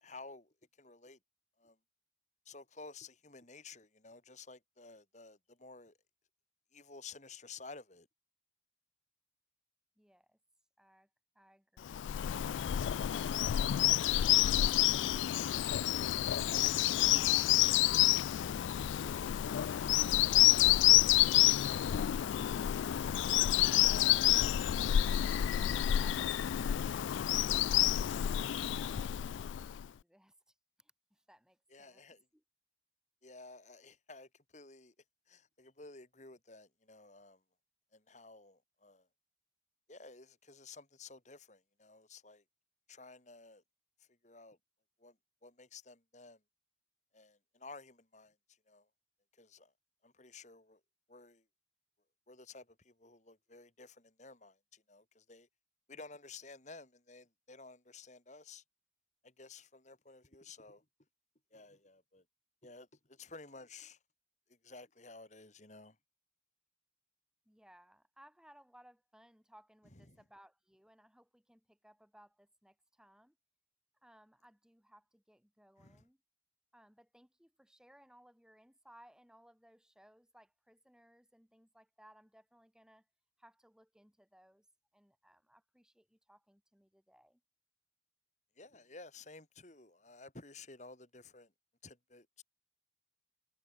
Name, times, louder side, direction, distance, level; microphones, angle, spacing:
voice 1, 0.0-1.2 1.6-1.8 2.5-6.0 6.7-8.1 31.7-32.2 33.2-34.9 35.3-37.4 37.9-39.1 39.9-42.4 42.9-43.6 44.2-44.6 45.0-45.2 45.4-46.4 47.1-48.3 48.7-48.9 49.4-49.7 50.0-50.8 51.1-51.4 52.3-55.5 55.9-58.6 59.2-60.8 61.5-62.2 62.6-64.0 64.6-66.0 70.1-70.2 75.8-76.0 88.6-91.5 91.8-92.4, left 3 dB, 40° left, 2.6 m, -53 dB
voice 2, 10.0-10.4 10.8-11.1 11.3-15.1 16.0-17.5 18.0-18.2 18.6-24.6 25.5-26.2 27.6-32.1 32.3-32.4 67.5-73.4 74.0-76.2 76.7-83.1 83.4-84.7 84.9-87.4, equal, 5° right, 4.4 m, -63 dB
Bird vocalization bird call bird song, 11.9-29.9, left 13 dB, 85° left, 0.3 m, -29 dB
head